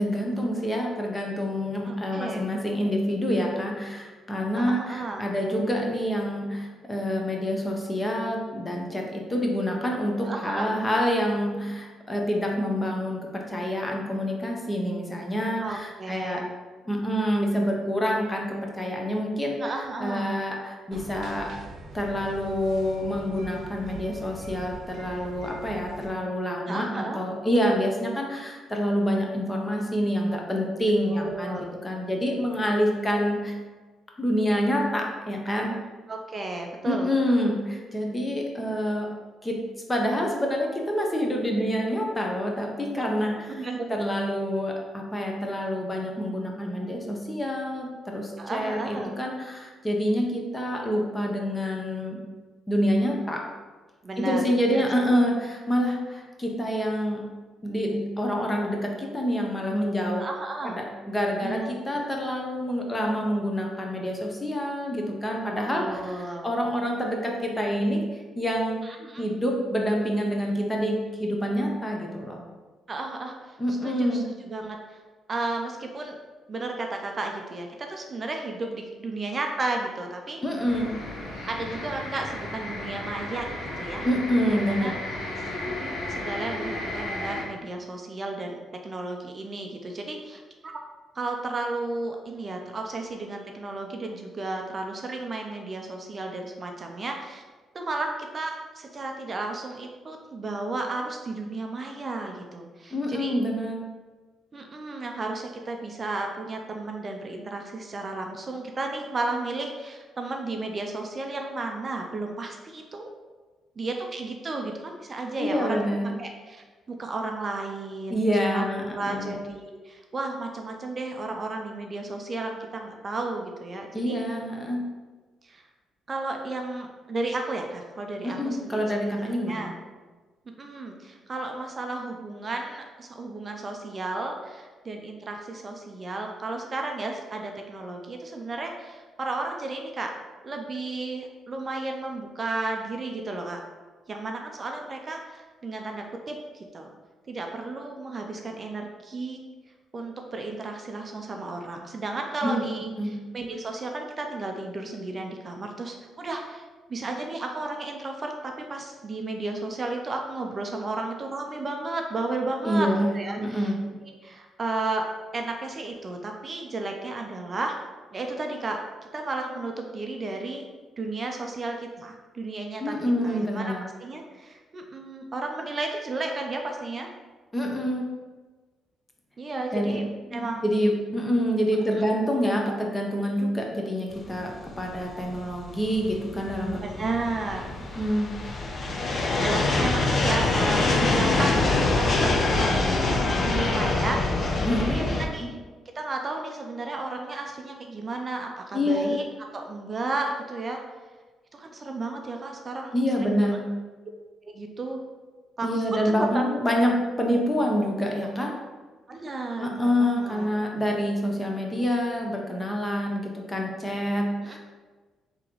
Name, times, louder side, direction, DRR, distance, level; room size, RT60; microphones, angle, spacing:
voice 1, 0.0-16.4 16.8-19.6 20.0-21.5 21.9-26.9 27.1-33.5 34.2-35.8 36.8-39.1 39.4-39.6 39.9-52.2 52.7-53.4 54.2-57.3 57.6-60.2 60.6-72.4 73.6-74.2 80.4-80.9 84.0-85.0 102.9-103.8 115.4-116.1 118.1-119.3 123.9-124.8 128.2-129.7 152.4-152.6 153.0-153.2 162.6-163.8 172.8-173.9 177.5-178.1 179.7-180.0 180.3-186.8 188.0-188.4 194.6-195.1 195.4-195.5 198.7-199.1 202.9-203.7 205.6-208.5 209.6-214.6, equal, 15° left, 0 dB, 0.7 m, -27 dB
voice 2, 1.9-2.5 4.5-5.2 10.2-10.7 15.6-16.5 19.6-20.3 26.7-27.2 31.0-31.7 36.1-37.1 42.9-43.0 43.5-43.9 48.4-49.1 54.0-54.8 60.2-60.8 61.4-61.7 65.7-66.5 68.8-69.3 72.9-73.6 73.8-75.0 75.3-76.2 76.5-80.4 81.5-83.5 83.8-84.1 84.6-84.9 85.7-90.7 91.1-97.4 97.7-103.3 104.5-113.1 113.8-115.9 116.2-124.2 125.4-125.6 126.1-129.7 130.6-140.1 140.4-143.6 144.1-146.9 147.3-149.4 149.9-162.9 163.1-163.7 164.0-165.1 165.3-167.8 168.1-168.8 169.1-170.7 171.0-173.0 173.2-173.7 174.0-177.1 179.4-180.0 180.3-180.6 186.8-187.7 189.4-191.7 191.9-194.2 194.9-195.6 196.0-199.2 199.5-200.8 201.5-202.9 203.2-203.6 204.4-205.0 205.6-206.4 209.1-210.5 214.4-214.6, right 2 dB, 35° right, 3 dB, 0.4 m, -33 dB
sound 1, 20.9-26.1, right 2 dB, 70° right, 0.7 m, -43 dB
sound 2, 80.6-87.4, left 1 dB, 80° left, 0.9 m, -34 dB
sound 3, 184.3-195.3, left 2 dB, 45° left, 0.5 m, -25 dB
3.7 x 2.9 x 3.0 m, 1.3 s
cardioid pair, 90°, 0 cm